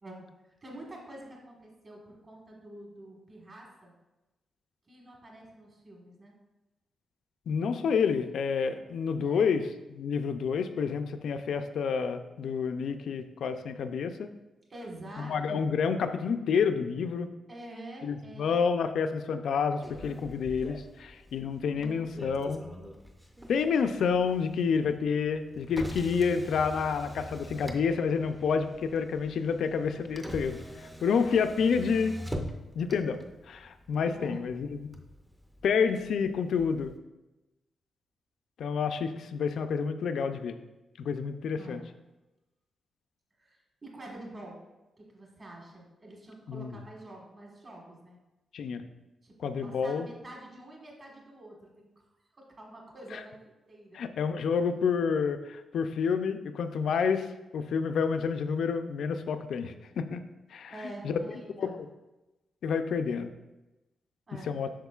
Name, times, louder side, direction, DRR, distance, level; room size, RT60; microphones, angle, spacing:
voice 1, 0.0-3.9 4.8-6.3 9.2-9.4 14.7-15.7 17.5-18.7 21.7-22.1 34.1-34.4 41.6-41.8 43.4-44.6 45.0-48.2 49.2-51.9 52.3-54.0 60.7-61.8 64.3-64.5, right 1 dB, 30° right, -1 dB, 1.4 m, -47 dB
voice 2, 7.5-14.3 15.3-17.3 18.0-22.6 23.5-32.2 32.7-34.9 35.6-36.9 38.6-40.5 41.0-41.8 46.5-46.8 48.5-48.8 49.4-50.1 53.1-53.2 53.9-57.3 57.5-60.2 60.5-60.7 61.0-61.7 62.6-63.3 64.5-64.7, left 6 dB, 65° left, 9 dB, 0.4 m, -29 dB
Motor vehicle (road), 19.8-37.0, equal, 10° right, 0.6 m, -44 dB
8.1 x 6.2 x 2.4 m, 1.0 s
wide cardioid pair, 165°, 0 cm